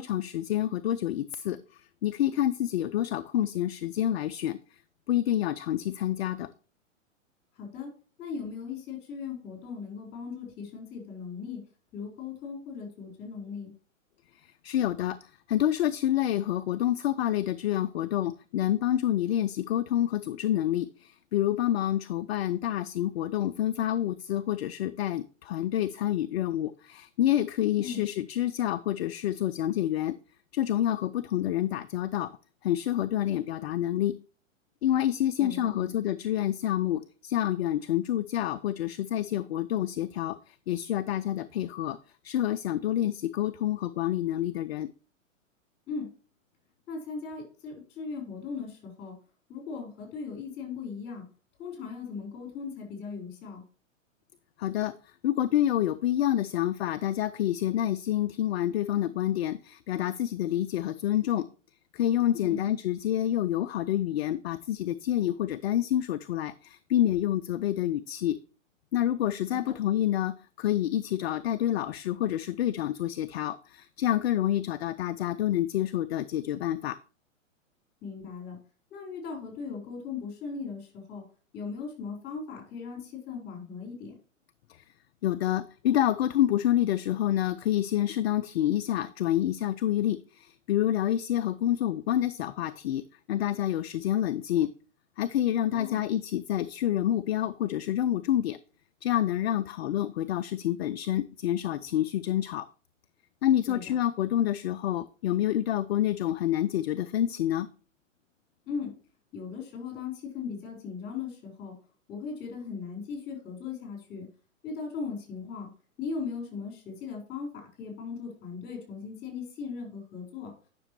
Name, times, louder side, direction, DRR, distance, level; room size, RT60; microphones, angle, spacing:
voice 1, 0.0-4.8 5.1-6.5 14.4-30.2 30.5-32.3 32.6-34.1 34.8-42.0 42.2-44.9 54.6-61.4 61.9-68.4 68.9-77.0 84.7-84.8 85.2-93.0 93.3-94.7 95.2-98.6 99.0-102.7 103.4-107.7, left 12 dB, 50° left, 12 dB, 0.5 m, -28 dB
voice 2, 7.5-7.9 8.2-11.6 11.9-13.7 27.8-28.0 35.4-35.9 45.9-46.1 46.9-49.2 49.5-51.3 51.6-53.6 62.4-62.7 69.6-69.7 78.0-78.6 78.9-81.2 81.5-84.1 95.7-96.0 103.7-103.8 108.7-108.9 109.3-111.8 112.1-114.3 114.6-115.7 116.0-117.5 117.8-120.5, left 5 dB, 25° left, 0 dB, 4.5 m, -38 dB
9.8 x 6.1 x 3.2 m, 0.39 s
hypercardioid pair, 120°, 40 cm